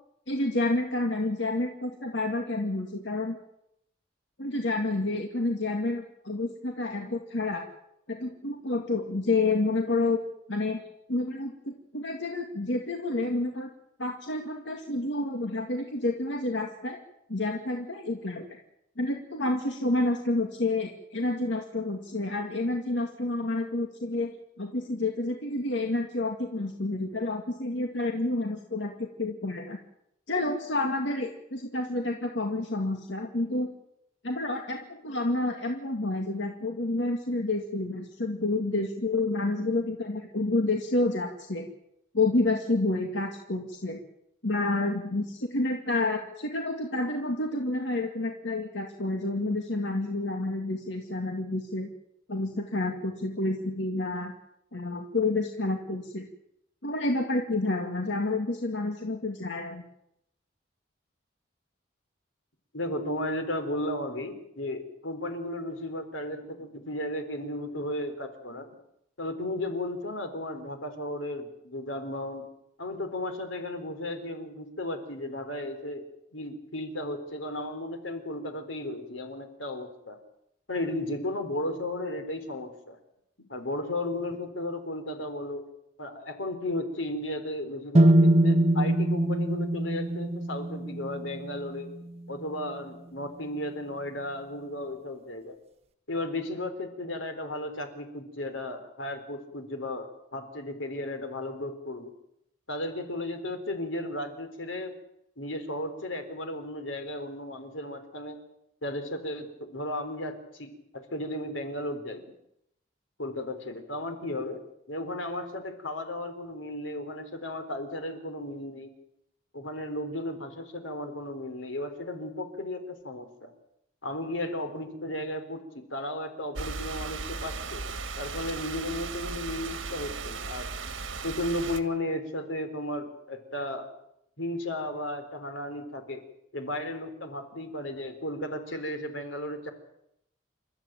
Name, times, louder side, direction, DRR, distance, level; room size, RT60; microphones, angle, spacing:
voice 1, 0.3-3.4 4.4-7.7 8.1-10.2 10.5-10.8 11.1-13.7 14.0-17.0 17.3-18.6 19.0-24.3 24.6-29.8 30.3-33.7 34.2-41.7 42.1-44.0 44.4-51.9 52.3-54.3 54.7-56.3 56.8-59.8, left 2 dB, 70° left, 3 dB, 2.1 m, -29 dB
voice 2, 62.7-68.7 69.2-72.4 72.8-80.2 80.7-83.0 83.5-85.7 86.0-91.9 92.3-95.6 96.1-102.1 102.7-104.9 105.4-108.4 108.8-112.2 113.2-114.6 114.9-118.9 119.5-123.5 124.0-127.8 128.2-130.7 131.2-133.9 134.4-136.2 136.5-139.7, left 1 dB, 90° left, 7 dB, 3.9 m, -34 dB
sound 1, 87.9-91.9, right 1 dB, 30° right, 1.5 m, -23 dB
sound 2, 126.6-131.8, right 4 dB, 85° right, 1.7 m, -36 dB
28.5 x 13.5 x 9.1 m, 0.79 s
head